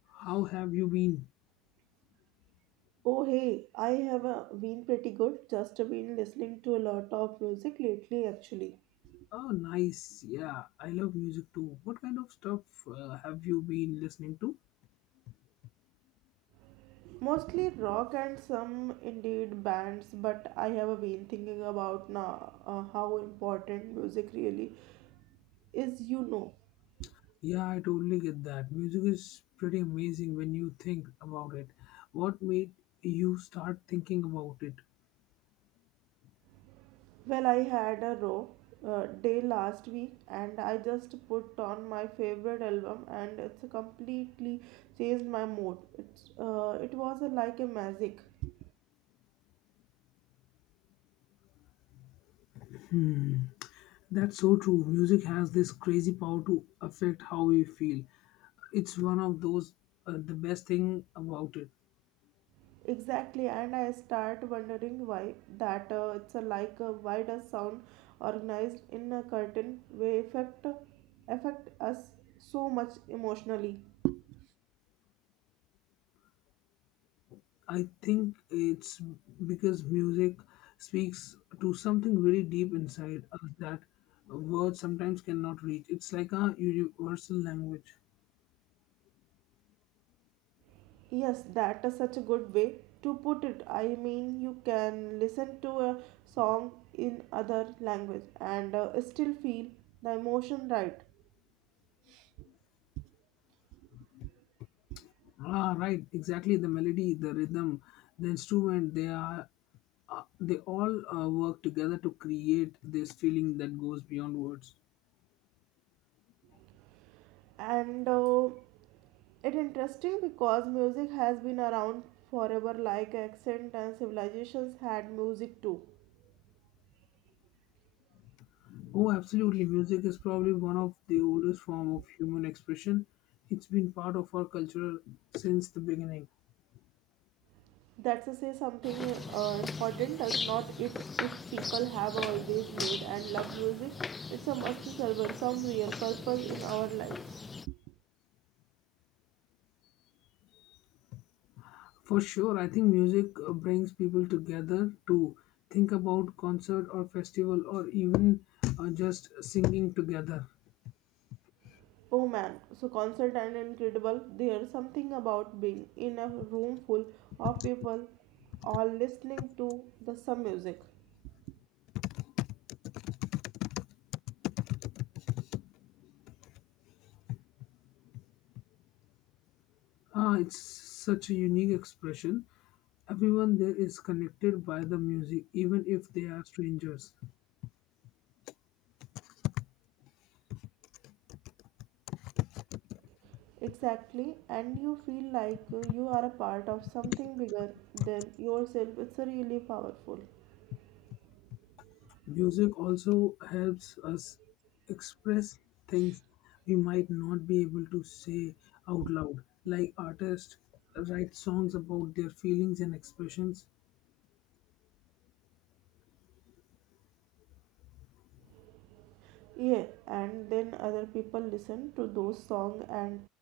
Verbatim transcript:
How have you been? Oh, hey, I have uh, been pretty good. Just been listening to a lot of music lately, actually. Oh, nice. Yeah, I love music too. What kind of stuff uh, have you been listening to? Mostly rock and some indeed bands, but I have been thinking about now uh, how important music really is, you know. Yeah, I totally get that. Music is pretty amazing when you think about it. What made you start thinking about it? Well, I had a row uh, day last week and I just put on my favorite album and it's completely changed my mood. It's, uh, it was uh, like a magic. That's so true. Music has this crazy power to affect how we feel. It's one of those uh, the best thing about it. Exactly, and I start wondering why that uh, it's a like uh, why does sound organized in a curtain way affect affect us so much emotionally? I think it's because music speaks to something really deep inside us that words sometimes cannot reach. It's like a universal language. Yes, that is such a good way to put it. I mean, you can listen to a song in other language and uh, still feel the emotion right. Ah, right, exactly. The melody, the rhythm, the instrument, they are uh, they all uh, work together to create this feeling that goes beyond words. And uh, it's interesting because music has been around forever, like accent and civilizations had music too. Oh, absolutely. Music is probably one of the oldest form of human expression. It's been part of our culture since the beginning. That's to say something uh, important does not it if people have always made and love music, it's a must serve some real purpose in our lives. For sure, I think music uh, brings people together to think about concert or festival or even uh, just singing together. Oh man, so concert and incredible. There's something about being in a room full of people all listening to the some music. Ah, it's such a unique expression. Everyone there is connected by the music, even if they are strangers. Exactly, and you feel like uh, you are a part of something bigger than yourself. It's really powerful. Music also helps us express things we might not be able to say out loud, like artists write songs about their feelings and expressions. Yeah, and then other people listen to those songs and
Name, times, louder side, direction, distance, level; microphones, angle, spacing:
voice 1, 0.1-1.3 9.3-14.6 27.0-27.1 27.4-32.7 33.0-34.8 52.6-58.1 58.6-59.7 60.1-61.7 77.7-83.8 84.3-88.0 103.9-104.2 105.0-105.1 105.4-109.5 110.1-114.7 128.7-133.0 133.5-136.3 150.5-150.8 151.1-151.2 151.6-155.3 155.7-160.5 161.6-161.8 167.4-167.7 171.9-172.5 172.9-173.9 174.4-175.6 177.3-177.4 180.1-182.4 183.1-187.1 189.4-189.6 190.5-190.6 191.3-191.4 192.1-192.8 198.0-198.1 202.3-204.4 204.9-205.6 205.9-206.2 206.7-208.5 208.9-210.6 210.9-213.6, left 19 dB, 65° left, 2.1 m, -32 dB
voice 2, 3.0-8.8 9.1-9.2 16.6-25.1 25.7-26.5 36.8-36.9 37.2-48.5 62.8-70.9 71.3-72.1 72.4-74.2 91.1-99.8 100.0-101.0 102.1-102.3 116.9-118.7 119.4-125.9 138.0-147.4 147.7-147.8 162.1-168.2 168.6-170.9 193.2-200.3 200.7-200.9 206.0-206.1 209.0-209.1 218.5-218.7 219.0-223.3, right 24 dB, 70° right, 0.5 m, -34 dB
sound 1, 138.8-147.7, left 4 dB, 20° left, 3.0 m, -39 dB
supercardioid pair, 115°, 0 cm